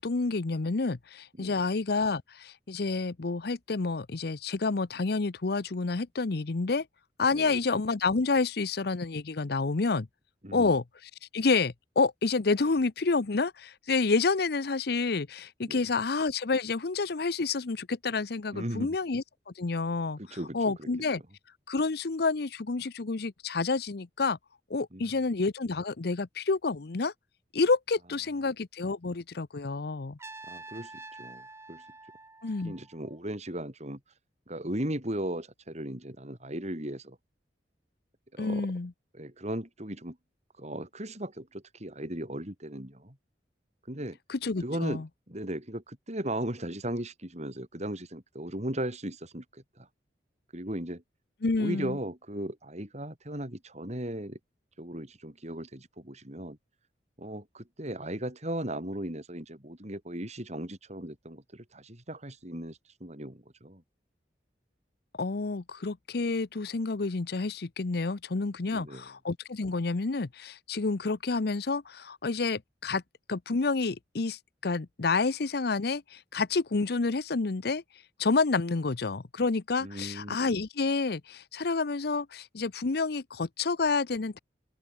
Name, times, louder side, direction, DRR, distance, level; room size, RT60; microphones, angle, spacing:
voice 1, 0.0-6.9 7.2-10.1 10.5-10.8 11.3-21.2 21.7-24.4 24.7-27.1 27.5-30.2 32.4-32.7 38.4-38.9 44.3-45.1 51.4-52.0 65.1-73.0 73.3-77.8 78.2-84.4, left 4 dB, 60° left, 0.7 m, -29 dB
voice 2, 18.5-19.0 20.2-20.9 24.9-25.1 30.5-31.8 32.6-34.0 34.5-37.2 38.3-38.7 39.1-40.2 40.6-43.2 43.9-44.2 44.6-49.9 50.5-51.0 51.6-54.4 54.8-56.6 57.2-63.8 68.7-69.1 79.8-80.4, right 1 dB, 40° right, 5.7 m, -37 dB
Trumpet, 30.2-33.2, right 2 dB, 15° right, 4.0 m, -47 dB
open air
head